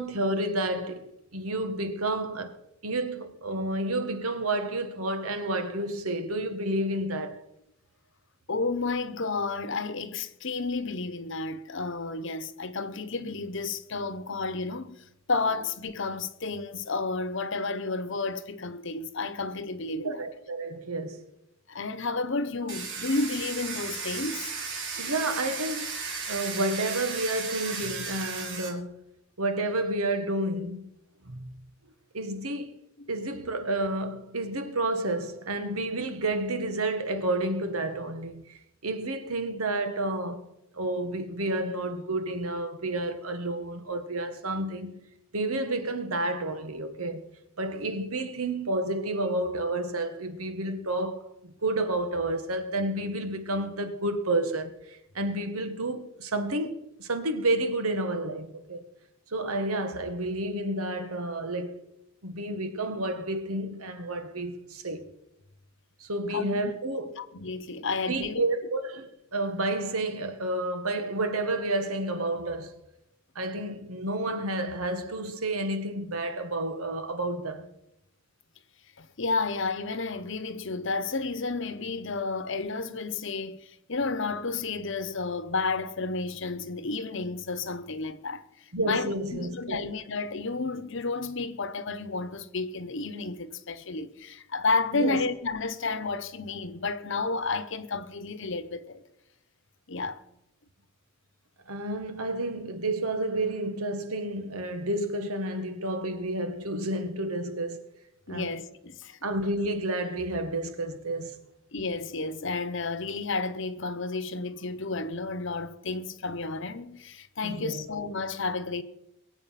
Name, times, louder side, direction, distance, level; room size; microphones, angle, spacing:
voice 1, 0.0-7.4 20.0-21.2 25.0-25.9 26.3-28.9 29.4-30.9 31.2-31.5 32.1-32.7 33.1-38.4 38.8-45.0 45.3-47.2 47.6-58.8 59.3-61.7 62.2-65.0 66.0-67.1 68.1-72.7 73.3-77.7 88.7-89.8 94.9-95.2 101.7-107.8 108.3-108.5 109.2-111.4 117.4-117.8, right 2 dB, 85° right, 1.6 m, -30 dB
voice 2, 8.5-15.0 15.3-20.2 21.7-24.5 33.0-33.1 66.3-66.6 67.2-68.4 79.0-88.4 88.8-99.0 99.9-100.2 108.3-109.2 111.7-118.8, left 3 dB, 60° left, 1.0 m, -31 dB
Domestic sounds home sounds, 22.7-28.7, right 5 dB, 60° right, 3.2 m, -35 dB
22.5 x 8.0 x 5.9 m
head